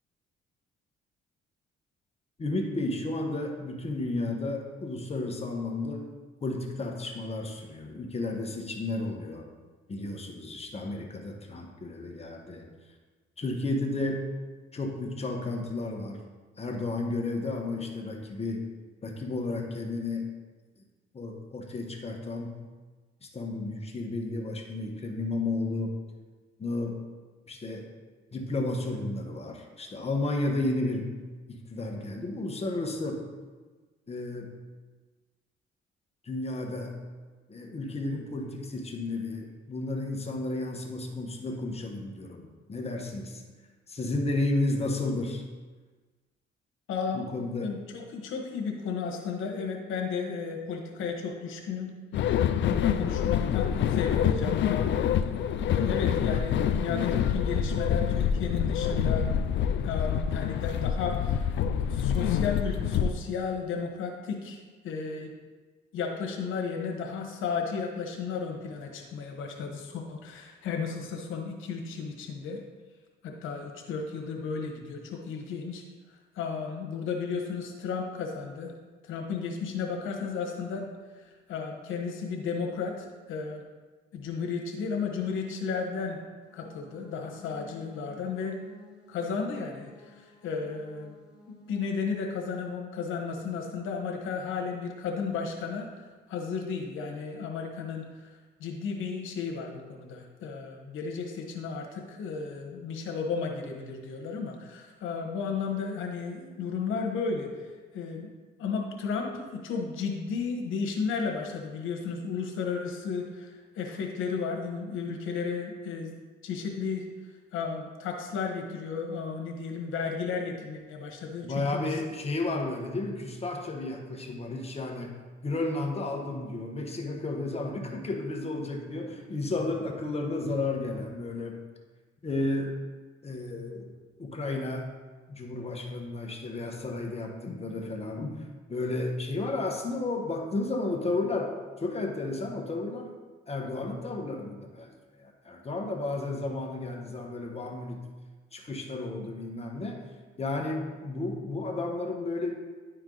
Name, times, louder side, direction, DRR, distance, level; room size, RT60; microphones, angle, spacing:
voice 1, 2.4-6.1 6.4-9.5 9.9-12.7 13.4-14.3 14.7-16.2 16.6-18.7 19.0-20.3 21.1-22.6 23.2-26.0 26.6-27.1 27.5-27.9 28.3-31.2 31.5-33.3 34.1-34.6 36.2-37.0 37.5-43.4 43.9-45.4 47.1-47.7 121.4-131.6 132.2-132.8 133.2-133.9 134.2-134.9 135.3-143.1 143.5-144.9 145.2-148.1 148.5-150.0 150.4-152.5, left 2 dB, 30° left, 2 dB, 1.2 m, -32 dB
voice 2, 46.9-47.2 47.6-51.9 52.6-54.9 55.7-59.3 59.8-61.5 61.9-65.3 65.9-72.6 73.2-75.8 76.4-78.7 79.0-80.9 81.2-83.6 84.1-86.2 86.5-88.6 89.1-91.2 91.7-98.3 98.6-108.3 108.6-116.1 116.4-117.1 117.5-121.9, left 5 dB, 85° left, 2 dB, 1.3 m, -34 dB
sound 1, 52.1-63.1, left 8 dB, 65° left, 0.4 m, -26 dB
sound 2, 86.4-92.4, left 4 dB, 5° right, 2.5 m, -52 dB
10.5 x 4.6 x 3.9 m, 1.3 s
cardioid pair, 90°, 20 cm